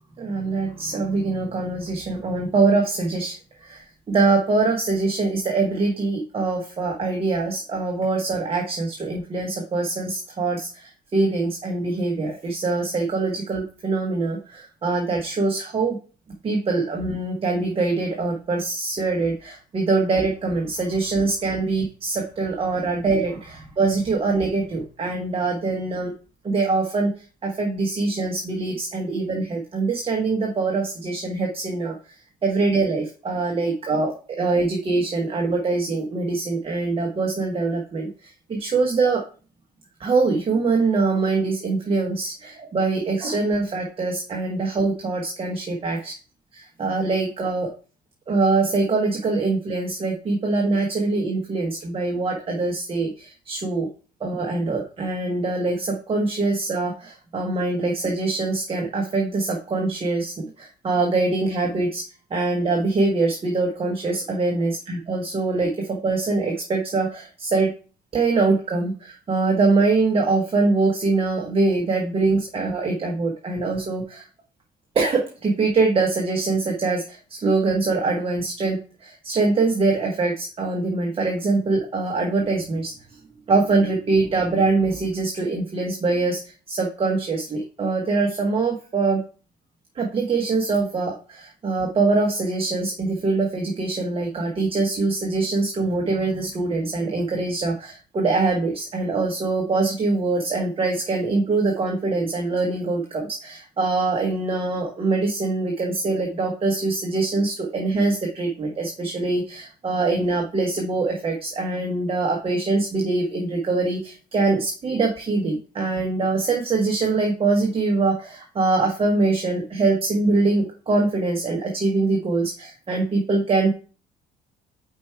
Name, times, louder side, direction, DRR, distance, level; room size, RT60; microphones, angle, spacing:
voice 1, 0.2-3.3 3.6-16.0 16.4-26.1 26.4-27.1 27.4-31.9 32.4-38.1 38.5-39.2 40.0-42.3 42.7-46.0 46.5-47.7 48.3-53.9 54.2-62.0 62.3-67.7 68.1-74.2 74.9-82.9 83.5-89.2 89.9-123.7, right 3 dB, 35° right, 1 dB, 1.3 m, -23 dB
5.2 x 4.6 x 4.5 m, 0.37 s
cardioid pair, 110°, 17 cm